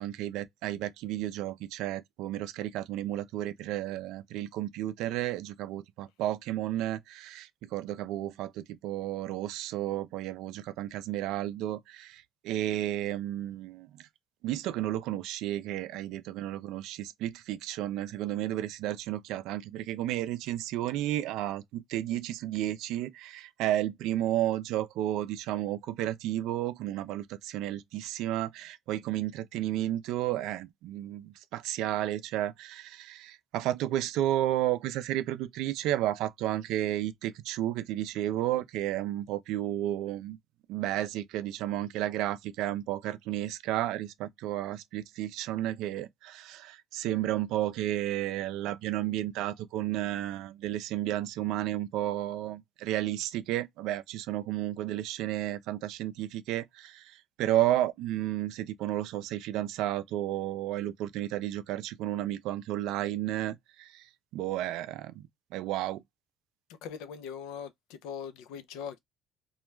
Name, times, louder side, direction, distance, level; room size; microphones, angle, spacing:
voice 1, 0.0-14.1 14.4-40.4 40.7-66.0, right 13 dB, 80° right, 0.3 m, -32 dB
voice 2, 66.7-69.0, left 7 dB, 85° left, 0.4 m, -41 dB
2.2 x 2.1 x 3.0 m
supercardioid pair, 85°, 0 cm